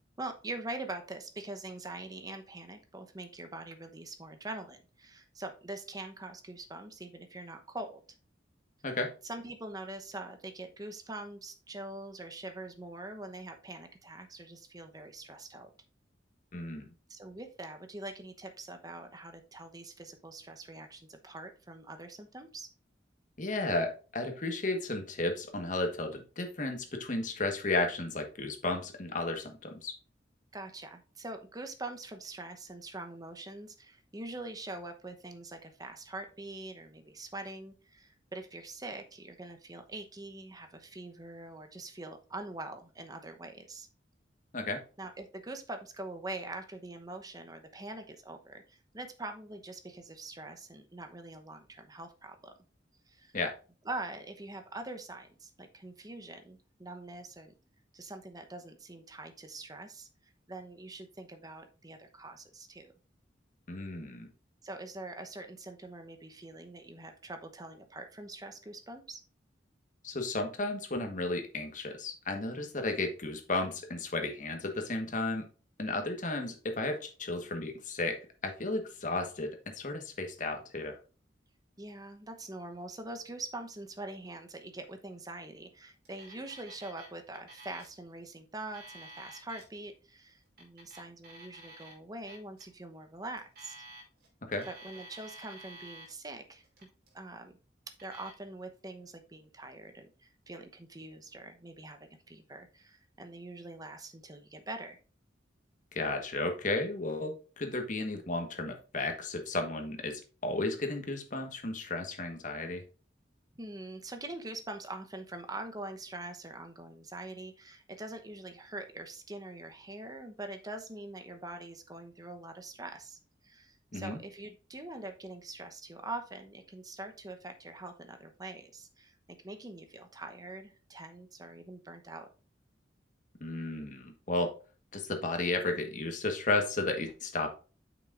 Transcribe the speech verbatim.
Well, you're right about this because anxiety and panic both make your body release more adrenaline. So, this can cause goosebumps even if you're not cold. Okay. Some people notice uh, they get goosebumps, chills, or shivers more when they have panic attacks or just feel very stressed out. Mm. So, with that, would you like any tips about how to tell these physical stress reactions apart from other symptoms? Yeah, I'd appreciate some tips on how to tell the difference between stress reactions like goosebumps and other symptoms. Gotcha. So, goosebumps from stress and strong emotions usually show up with things like a fast heartbeat or maybe sweating. But if you're sick, you're going to feel achy, have a fever, or just feel unwell in other ways. Okay. Now, if the goosebumps go away after the emotion or the panic is over, then it's probably just because of stress and not really a long term health problem. Yeah. But if you have other signs like confusion, numbness, or just something that doesn't seem tied to stress, then you should think about the other causes too. Mm. So, is there a certain symptom or maybe feeling that you have trouble telling apart from stress goosebumps? So sometimes when I'm really anxious, I notice that I get goosebumps and sweaty hands at the same time. And other times, if I have ch- chills from being sick, I feel exhausted and sort of spaced out too. Yeah, that's normal. So, those goosebumps and sweaty hands that you get with anxiety, they usually show up with uh, fast and racing thoughts and a fast heartbeat. And these signs will usually go away once you feel more relaxed. Okay. But when the chills come from being sick, um, they're often with things like being tired and feeling confused or maybe having a fever. And they usually last until you get better. Gotcha. Okay. Well, could there be any long term effects if someone is always getting goosebumps from stress or anxiety? Hmm. So getting goosebumps often from ongoing stress or ongoing anxiety, it doesn't usually hurt your skin or your hair, but it does mean that your body is going through a lot of stress. So Hmm. if you do end up getting stressed too often, it can start to affect your health in other ways, like making you feel tired, tense, or even burnt out. Mm. Well, does the body ever get used to stress so that you stop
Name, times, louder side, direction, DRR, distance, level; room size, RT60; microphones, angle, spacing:
voice 1, 0.2-8.0 9.2-15.7 17.1-22.7 30.5-43.9 45.0-52.5 53.1-53.4 53.8-57.5 57.9-62.9 64.6-69.2 75.9-76.1 81.8-93.8 94.7-96.7 97.1-97.6 98.0-105.0 113.6-132.3, right 2 dB, 20° right, 6 dB, 0.9 m, -44 dB
voice 2, 16.5-16.9 23.4-29.9 44.5-44.8 53.3-53.5 63.7-64.3 70.0-75.4 75.8-78.2 78.4-81.0 94.4-94.6 105.9-112.8 123.9-124.2 133.4-134.5 134.9-137.5, left 2 dB, 45° left, 5 dB, 1.4 m, -33 dB
Alarm, 86.1-87.1 87.3-87.9 88.6-89.7 90.5-91.9 92.3-92.6 93.4-94.3 94.5-96.1 96.6-97.1 97.9-98.3, right 1 dB, 55° right, 2.7 m, -50 dB
8.2 x 6.2 x 2.5 m, 0.36 s
head